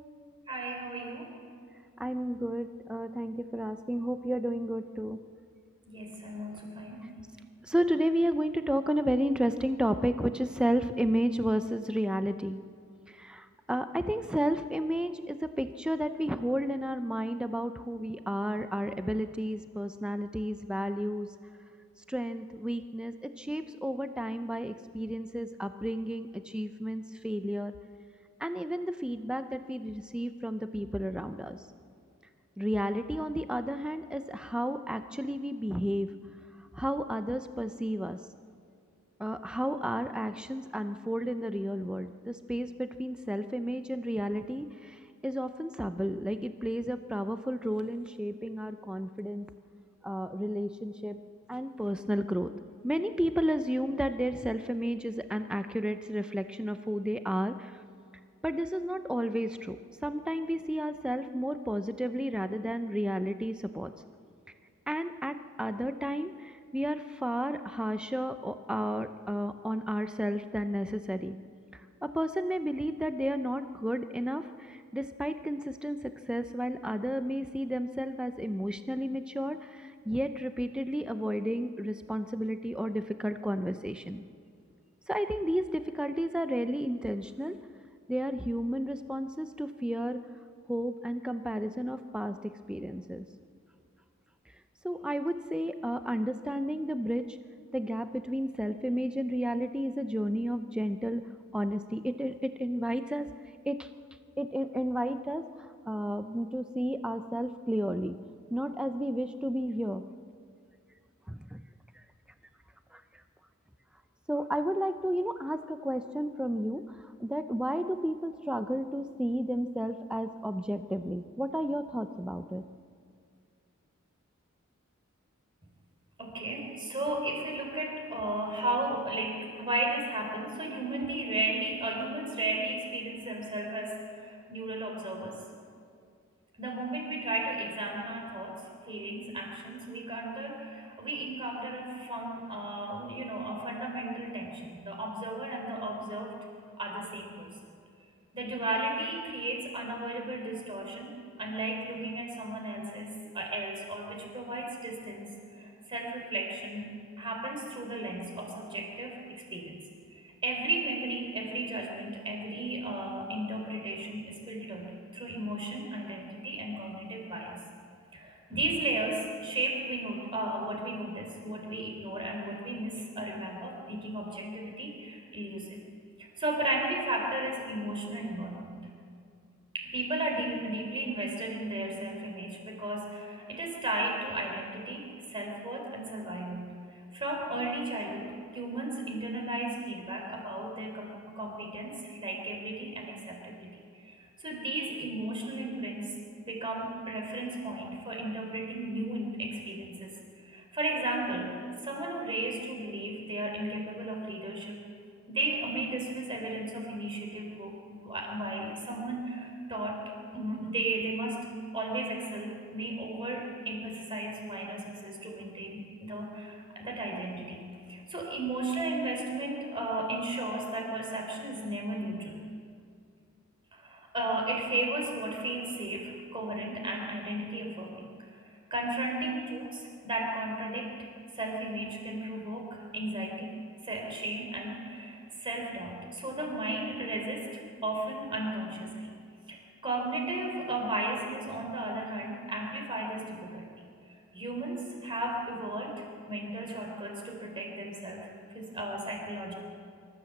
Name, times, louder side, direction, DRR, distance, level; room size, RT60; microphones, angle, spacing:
voice 1, 0.5-1.3 5.9-7.1 126.2-135.4 136.6-146.4 146.8-147.5 148.3-151.1 151.4-156.9 157.2-159.9 160.1-167.6 168.1-175.8 176.2-178.9 179.7-196.1 196.5-200.2 200.4-201.5 201.8-204.8 205.3-210.0 210.3-211.5 211.7-217.6 217.9-222.4 223.7-228.3 228.7-230.9 231.3-233.5 233.8-239.1 239.5-243.7 244.3-248.3 248.5-249.5, right 2 dB, 25° right, 1 dB, 4.1 m, -35 dB
voice 2, 2.0-5.2 7.6-12.6 13.2-21.3 22.1-27.7 28.4-31.6 32.6-36.1 36.7-38.2 39.2-49.5 50.0-51.2 51.5-52.5 52.8-57.8 58.4-59.8 60.0-63.9 64.9-71.4 72.0-84.2 85.1-87.6 88.1-90.2 90.7-93.2 94.8-97.2 97.7-101.2 101.5-103.3 103.7-103.9 104.4-105.5 105.9-108.2 108.5-110.0 111.3-111.6 112.9-113.0 114.3-116.8 117.2-122.6, equal, 5° right, 9 dB, 0.5 m, -32 dB
25.0 x 14.0 x 7.8 m, 2.3 s
head